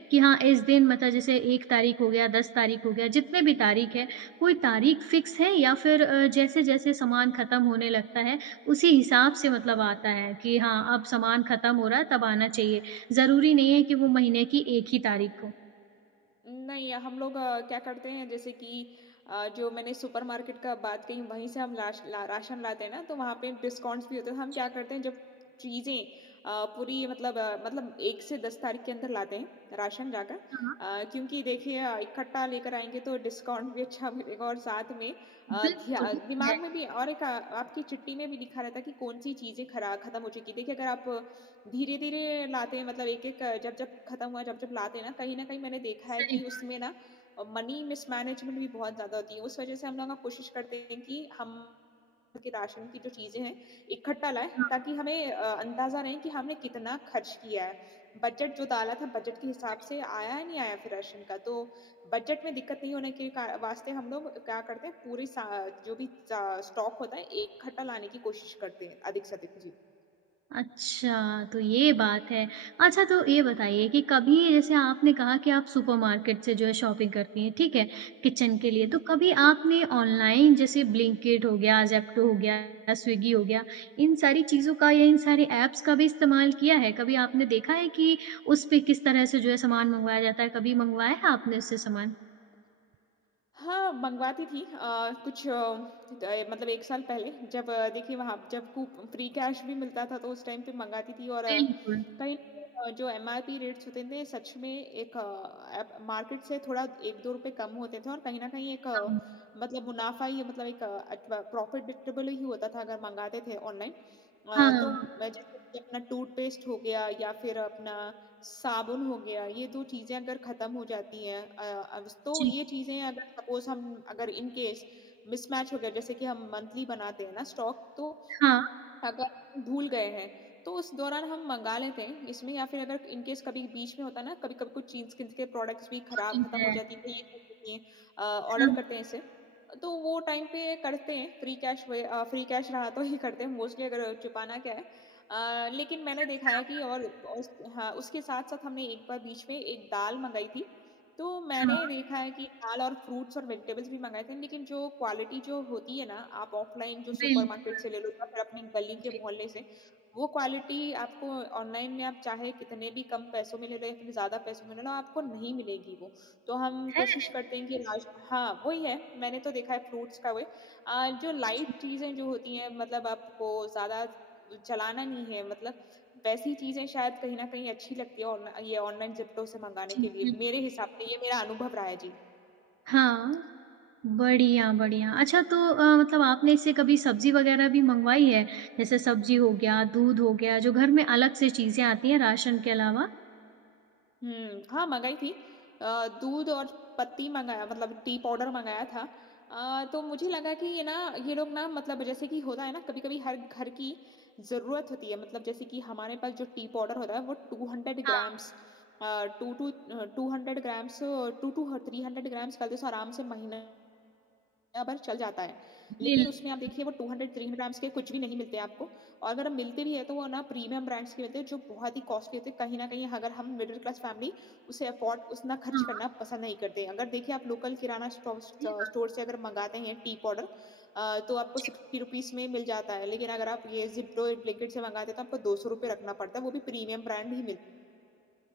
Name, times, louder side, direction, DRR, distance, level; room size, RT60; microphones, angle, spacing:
voice 1, 0.1-15.5 30.5-30.7 35.5-36.1 36.4-36.6 46.2-46.6 54.6-54.7 70.5-92.1 101.5-102.0 108.9-109.2 114.6-115.0 122.3-122.5 128.3-128.7 136.3-136.8 138.6-138.8 146.5-146.6 151.6-151.9 157.2-157.8 166.9-167.3 180.0-180.3 182.9-183.5 184.0-193.1 208.1-208.3 216.0-216.3 225.7-226.0 228.8-228.9, right 11 dB, 55° right, 14 dB, 0.4 m, -24 dB
voice 2, 16.4-25.2 25.6-41.3 41.6-46.9 47.4-51.8 52.3-57.7 58.1-69.7 78.8-78.9 93.5-101.7 102.2-109.1 109.5-113.9 114.4-115.4 115.7-118.1 118.4-128.2 129.0-130.3 130.6-137.2 137.6-139.2 139.7-150.7 151.2-174.1 174.5-175.7 176.2-182.2 194.2-195.4 195.8-199.1 199.5-208.5 209.0-213.7 214.7-237.6, left 2 dB, 15° left, 8 dB, 0.9 m, -36 dB
23.0 x 22.0 x 8.9 m, 3.0 s
cardioid pair, 90°, 30 cm